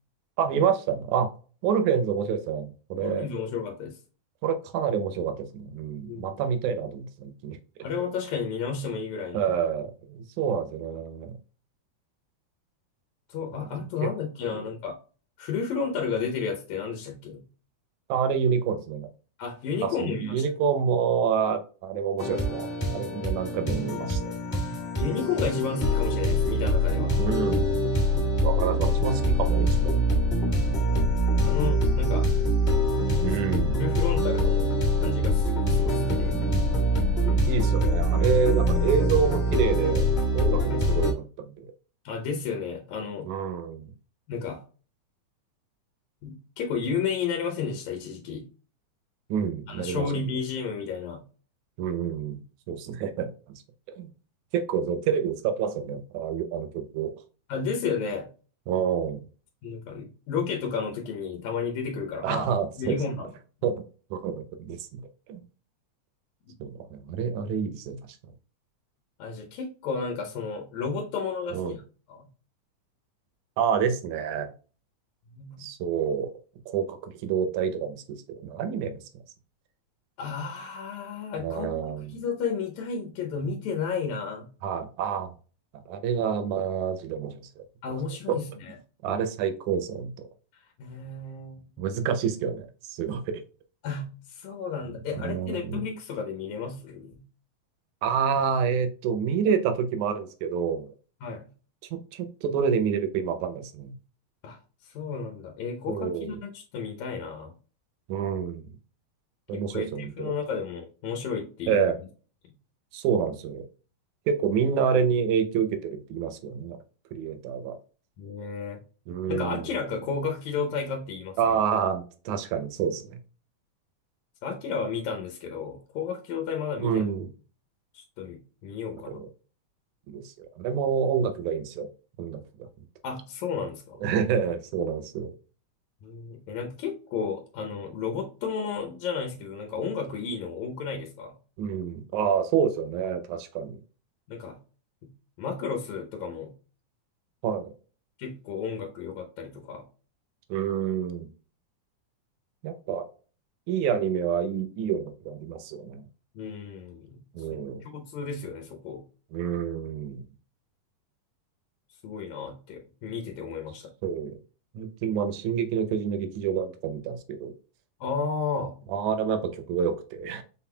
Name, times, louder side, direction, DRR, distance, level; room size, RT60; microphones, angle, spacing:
voice 1, 0.4-1.3 1.6-3.3 4.4-7.6 9.3-11.4 13.6-13.7 14.0-14.1 14.5-14.6 18.1-19.1 19.8-24.4 27.2-27.7 28.4-30.0 33.2-33.8 37.5-40.1 40.3-41.7 43.2-43.9 49.3-50.2 51.8-52.4 52.7-53.3 53.9-54.1 54.5-57.1 58.7-59.3 62.2-63.0 63.6-65.0 65.3-65.4 66.6-68.0 68.2-68.3 71.5-71.8 73.6-74.5 75.6-76.3 76.7-78.9 81.4-82.1 84.6-85.3 85.9-87.6 88.3-88.4 89.0-90.1 91.8-93.4 95.2-95.8 98.0-100.9 101.9-104.0 105.9-106.4 108.1-108.7 109.5-110.3 111.7-112.0 112.9-113.7 114.3-116.8 117.2-117.8 119.1-119.7 121.4-123.2 126.8-127.3 129.1-129.3 130.1-131.9 132.2-132.4 134.0-135.3 141.6-143.8 147.4-147.7 150.5-151.3 152.6-153.1 153.7-156.1 157.3-157.8 159.3-160.2 164.0-164.4 164.7-167.5 168.9-170.4, right 7 dB, 75° right, 9 dB, 2.1 m, -28 dB
voice 2, 3.0-4.0 6.0-6.5 7.8-9.5 13.3-15.0 15.4-17.5 19.4-20.4 25.0-27.2 31.4-32.3 33.3-33.4 33.7-34.7 35.0-36.4 42.0-43.3 44.3-44.6 46.2-48.5 49.7-51.3 57.5-58.3 59.6-62.5 62.8-63.3 69.2-71.8 72.1-72.3 75.3-75.7 80.2-81.8 82.1-84.5 87.8-88.8 90.5-91.9 93.8-97.3 101.2-101.5 104.4-107.5 109.5-111.9 118.2-118.8 119.3-121.6 124.4-127.0 127.9-129.3 133.0-134.1 136.0-141.4 144.3-144.6 145.0-145.1 145.4-146.6 148.2-149.9 156.4-157.5 157.8-159.1 162.0-163.9 168.0-168.8, left 5 dB, 75° left, 2 dB, 2.0 m, -32 dB
sound 1, 22.2-41.1, equal, 30° left, 1.2 m, -24 dB
5.8 x 3.8 x 2.2 m, 0.37 s
omnidirectional pair, 3.6 m